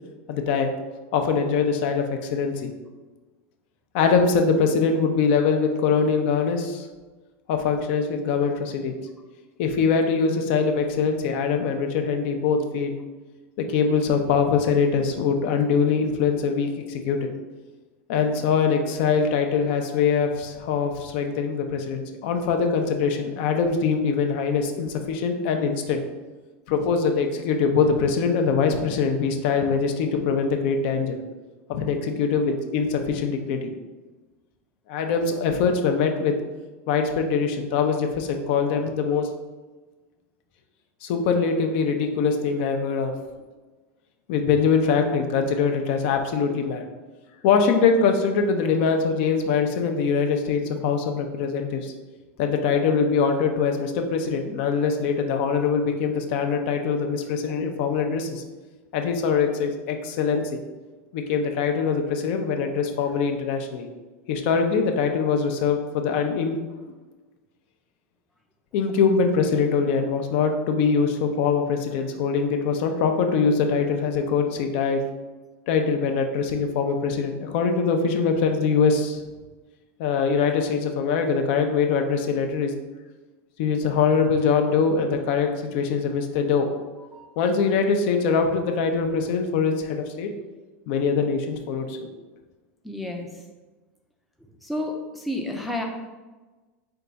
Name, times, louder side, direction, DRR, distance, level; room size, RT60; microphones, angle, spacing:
voice 1, 0.3-0.7 1.1-2.1 2.3-2.7 3.9-6.9 7.5-8.9 9.6-12.9 13.6-17.3 18.1-26.0 26.7-31.1 31.7-33.7 34.9-36.4 36.9-39.3 41.0-43.1 44.3-46.8 47.4-51.9 52.4-58.4 58.9-60.4 61.1-63.9 64.3-66.6 68.7-75.0 75.7-79.2 80.0-82.7 83.6-86.7 87.4-90.3 90.9-92.1, left 5 dB, 55° left, 5 dB, 0.5 m, -23 dB
voice 2, 92.8-93.3 94.6-95.8, left 1 dB, ahead, 0 dB, 0.4 m, -30 dB
4.5 x 2.3 x 3.9 m, 1.2 s
supercardioid pair, 145°, 7 cm